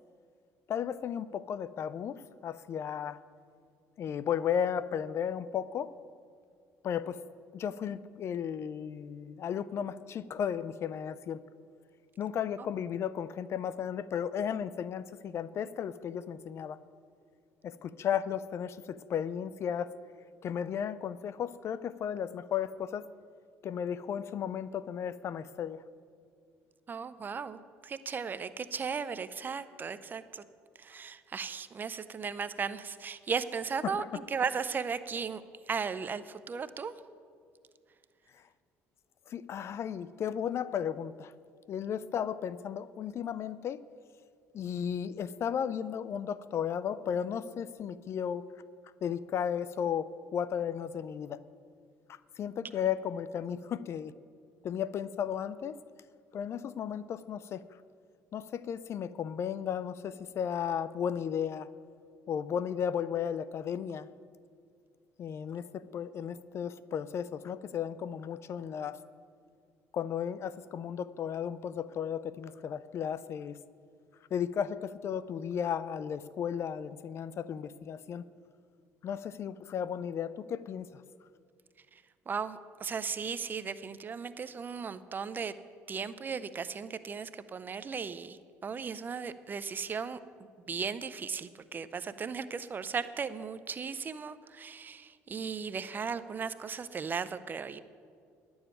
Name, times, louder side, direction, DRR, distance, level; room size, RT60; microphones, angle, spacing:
voice 1, 0.7-3.2 4.0-5.9 6.8-7.2 7.5-11.4 12.2-16.8 17.6-20.0 20.4-23.1 23.6-25.8 33.8-34.2 39.3-41.3 41.7-43.8 44.5-48.5 49.0-51.4 52.1-54.1 54.6-55.8 56.3-57.6 58.3-61.7 62.3-64.1 65.2-69.0 69.9-73.6 74.3-78.2 79.0-81.0, left 8 dB, 50° left, 17 dB, 0.4 m, -34 dB
voice 2, 26.9-30.4 30.8-35.4 35.7-36.9 82.3-85.5 85.9-88.4 88.6-90.2 90.7-97.8, right 6 dB, 35° right, 14 dB, 0.6 m, -36 dB
10.5 x 7.1 x 8.9 m, 2.3 s
supercardioid pair, 95°, 6 cm